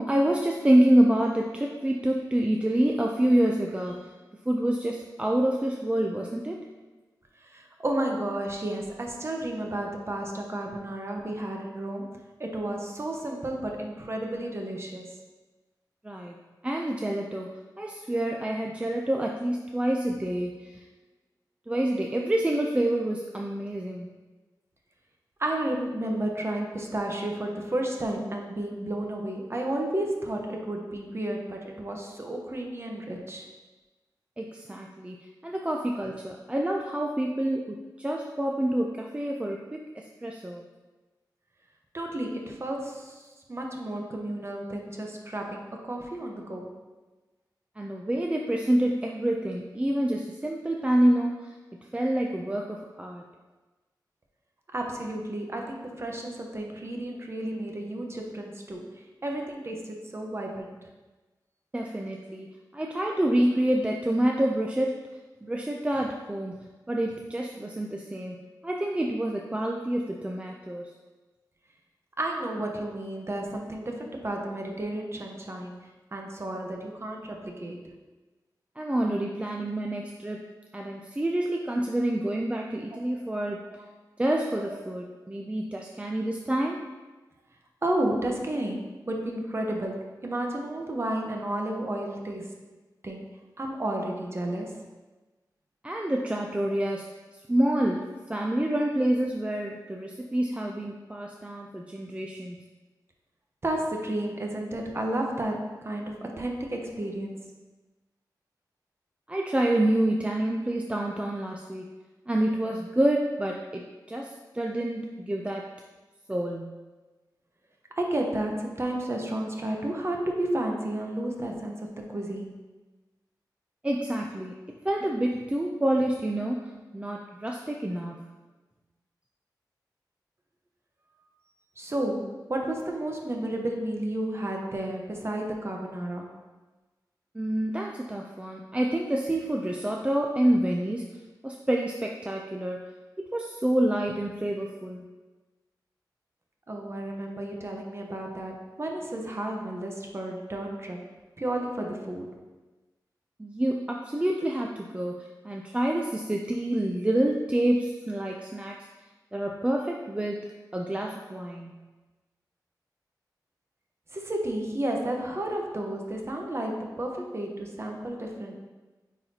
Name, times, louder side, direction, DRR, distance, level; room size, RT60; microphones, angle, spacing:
voice 1, 0.0-4.1 4.5-6.7 16.0-16.4 16.6-17.5 17.8-20.8 21.7-24.1 34.4-35.2 35.4-40.6 47.8-51.6 51.9-53.3 61.7-62.5 62.7-65.0 65.4-68.4 68.6-70.9 78.8-83.7 84.2-86.8 95.8-97.1 97.5-102.6 109.3-111.9 112.3-115.7 116.3-116.8 123.8-124.6 124.8-128.3 137.3-142.8 143.3-145.0 153.4-158.9 159.3-161.9, right 1 dB, 15° right, 0 dB, 0.4 m, -27 dB
voice 2, 7.4-15.2 25.4-33.5 41.9-43.2 43.5-46.8 54.7-60.8 72.2-77.9 82.9-83.0 84.7-84.8 87.8-92.6 93.0-94.8 103.6-107.5 118.0-122.5 131.8-136.4 146.7-151.0 151.4-152.4 164.1-168.5, right 1 dB, 35° right, 1 dB, 0.9 m, -32 dB
8.8 x 4.0 x 2.8 m, 1.2 s
wide cardioid pair, 85°, 8 cm